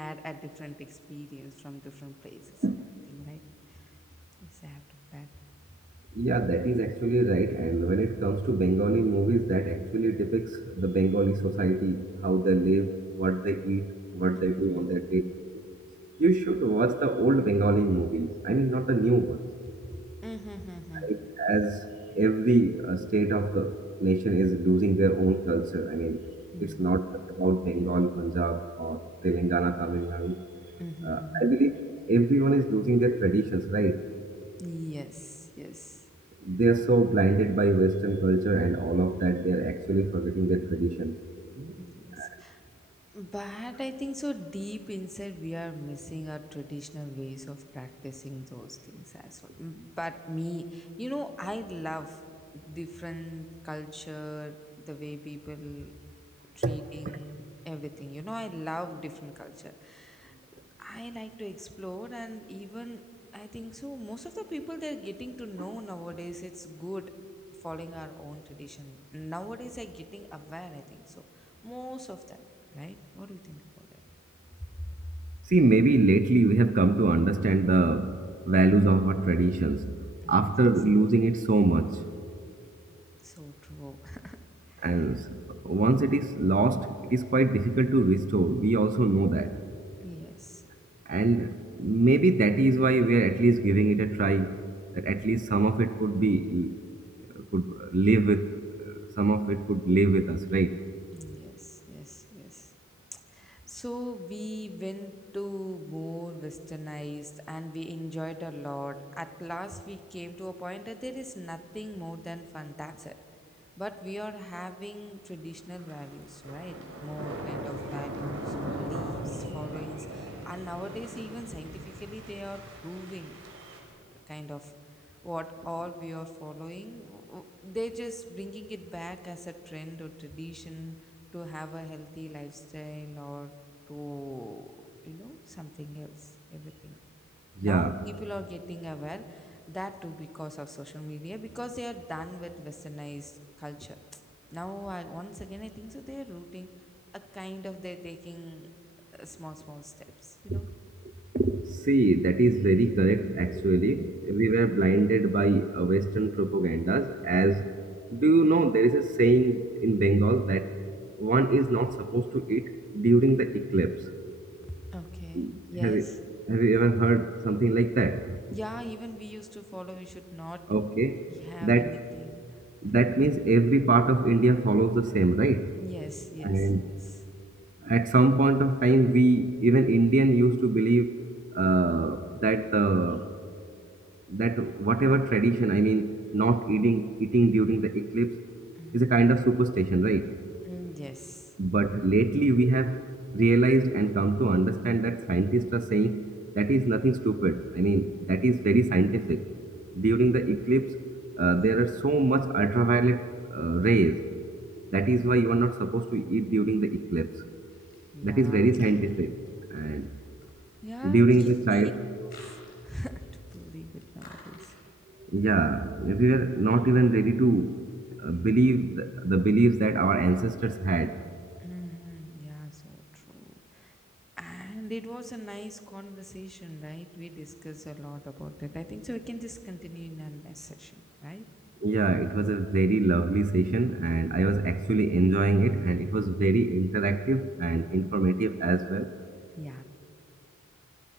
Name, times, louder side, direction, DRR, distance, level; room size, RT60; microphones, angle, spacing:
voice 1, 0.0-2.4 2.8-3.4 3.7-3.8 4.4-4.8 5.1-5.3 14.4-14.9 19.9-21.1 26.5-27.0 30.8-31.5 34.6-36.0 41.8-42.6 43.1-52.2 52.5-55.9 56.6-60.3 60.8-63.0 63.3-67.1 67.6-71.0 71.6-72.4 72.7-74.0 74.8-74.9 80.2-80.7 83.2-84.4 84.7-85.0 90.0-90.6 101.1-102.7 103.1-113.1 113.8-123.4 124.3-124.7 125.2-131.0 131.3-133.5 133.9-134.7 135.0-136.1 136.5-136.9 137.6-143.3 143.6-144.0 144.5-146.7 147.1-148.7 149.2-149.9 150.4-150.7 153.9-154.1 164.7-166.1 168.5-170.6 171.3-172.9 175.8-177.2 188.8-189.1 190.6-191.5 208.1-208.8 210.8-214.7 221.6-224.0 224.4-231.5 239.6-239.8, equal, ahead, 9 dB, 1.1 m, -40 dB
voice 2, 6.1-13.9 14.1-15.2 15.5-15.6 16.2-19.4 21.0-21.9 22.2-26.2 26.6-27.0 27.3-30.4 31.0-31.8 32.1-34.0 36.4-41.2 41.6-41.8 42.1-42.3 56.6-56.8 75.4-78.2 78.5-80.0 80.3-82.0 84.8-89.6 91.1-94.6 94.9-96.8 97.3-100.8 137.6-138.0 150.5-150.6 151.3-157.7 158.1-160.7 161.2-162.6 162.9-164.1 165.3-166.1 166.5-168.3 170.7-171.3 171.6-171.9 172.8-175.8 176.4-176.8 177.8-181.1 181.5-183.3 184.3-188.4 188.9-190.3 191.6-193.0 193.3-196.3 196.5-199.4 199.9-201.0 201.4-204.2 204.9-207.3 208.2-209.3 209.7-210.1 211.0-212.1 215.2-217.9 218.2-221.2 231.8-239.1, right 2 dB, 35° right, 13 dB, 0.6 m, -24 dB
sound 1, 115.8-123.8, right 1 dB, 60° right, 5.3 m, -39 dB
sound 2, 207.7-216.8, left 2 dB, 40° left, 6.3 m, -56 dB
26.5 x 25.0 x 6.0 m, 2.7 s
head